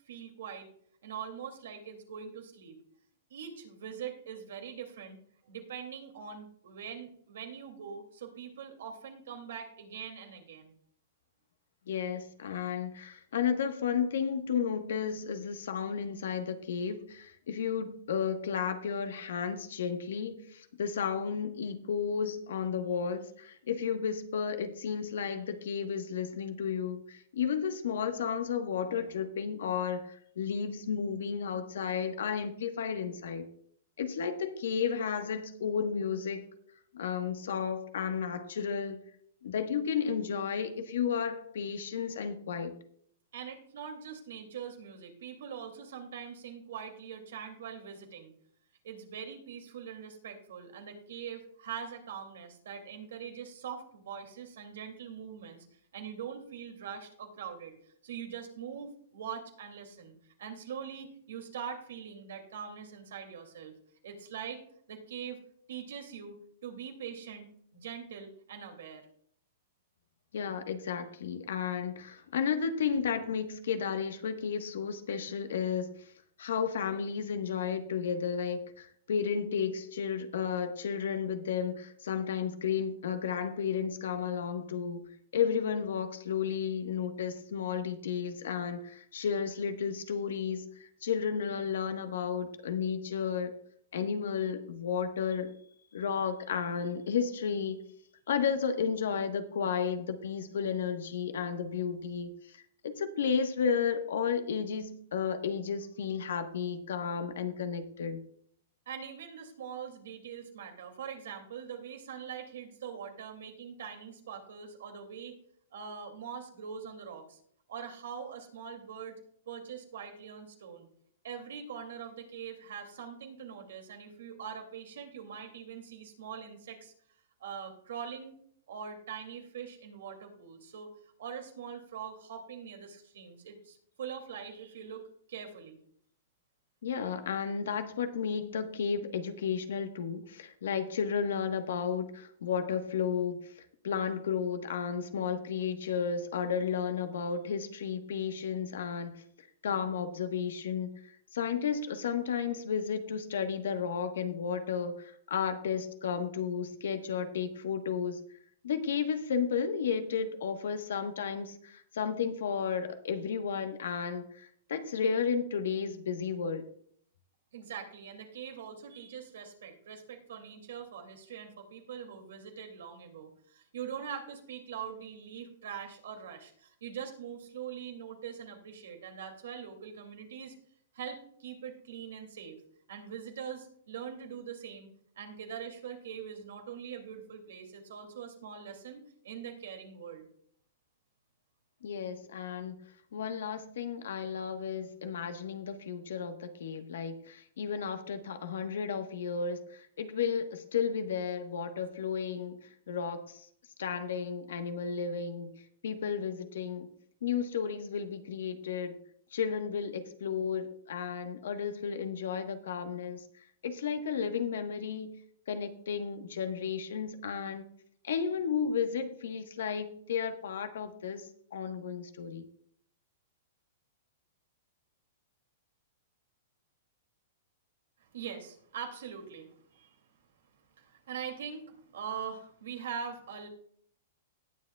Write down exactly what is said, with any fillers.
feel quiet, and almost like it's going to sleep. Each visit is very different depending on when when you go, so people often come back again and again. Yes, and another fun thing to notice is the sound inside the cave. If you uh, clap your hands gently, the sound echoes on the walls. If you whisper, it seems like the cave is listening to you. Even the small sounds of water dripping or leaves moving outside are amplified inside. It's like the cave has its own music, um, soft and natural, that you can enjoy if you are patient and quiet. And it's not just nature's music. People also sometimes sing quietly or chant while visiting. It's very peaceful and respectful, and the cave has a calmness that encourages soft voices and gentle movements, and you don't feel rushed or crowded. So you just move, watch, and listen. And slowly you start feeling that calmness inside yourself. It's like the cave teaches you to be patient, gentle, and aware. Yeah, exactly. And another thing that makes Kedareshwar Cave so special is how families enjoy it together. Like parent takes chil uh, children with them. Sometimes grand uh, grandparents come along too. Everyone walks slowly, notice small details, and shares little stories. Children will learn about uh, nature, animal, water, rock, and history. Adults enjoy the quiet, the peaceful energy, and the beauty. It's a place where all ages uh, ages feel happy, calm, and connected. And even the small details matter. For example, the way sunlight hits the water, making tiny sparkles, or the way uh, moss grows on the rocks, or how a small bird perches quietly on stone. Every corner of the cave has something to notice, and if you are a patient, you might even see small insects uh, crawling or tiny fish in water pools. So, or a small frog hopping near the streams. It's full of life if you look carefully. Yeah, and that's what make the cave educational too. Like children learn about water flow, plant growth, and small creatures. Adults learn about history, patience, and calm observation. Scientists sometimes visit to study the rock and water. Artists come to sketch or take photos. The cave is simple, yet it offers sometimes something for everyone, and that's rare in today's busy world. Exactly, and the cave also teaches respect respect for nature, for history, and for people who visited long ago. You don't have to speak loudly, leave trash, or rush. You just move slowly, notice, and appreciate, and that's why local communities help keep it clean and safe. And visitors learn to do the same. And Kedareshwar Cave is not only a beautiful place, it's also a small lesson in the caring world. Yes, and one last thing I love is imagining the future of the cave. Like, even after th- a hundred of years, it will still be there, water flowing, rocks standing, animal living, people visiting, new stories will be created, children will explore, and adults will enjoy the calmness. It's like a living memory connecting generations, and anyone who visits feels like they are part of this ongoing story. Yes, absolutely. And I think uh, we have a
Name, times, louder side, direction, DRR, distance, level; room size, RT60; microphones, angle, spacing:
voice 1, 0.1-0.7 1.0-2.8 3.3-5.2 5.5-10.7 43.3-48.3 48.8-55.7 55.9-57.7 58.0-63.7 64.0-64.6 64.9-65.4 65.7-66.4 66.6-67.5 67.7-69.1 108.9-115.4 115.7-117.4 117.7-119.2 119.5-120.9 121.2-126.9 127.4-128.4 128.7-130.9 131.2-135.0 135.3-135.8 167.5-180.5 180.9-182.6 182.9-190.3 228.1-230.0 230.8-233.5, right 7 dB, 75° right, 4 dB, 2.5 m, -43 dB
voice 2, 11.9-33.5 34.0-36.5 36.9-39.0 39.4-42.7 70.3-75.9 76.4-93.6 93.9-95.5 95.9-97.8 98.3-108.2 136.8-143.5 143.8-149.2 149.6-150.9 151.3-158.2 158.6-166.6 191.8-192.7 193.1-202.6 202.9-203.4 203.8-205.5 205.8-206.9 207.2-209.0 209.3-213.2 213.6-215.1 215.5-217.6 218.0-221.2 221.5-222.5, left 7 dB, 80° left, 7 dB, 1.3 m, -33 dB
18.5 x 7.6 x 2.4 m, 0.63 s
hypercardioid pair, 135°, 0 cm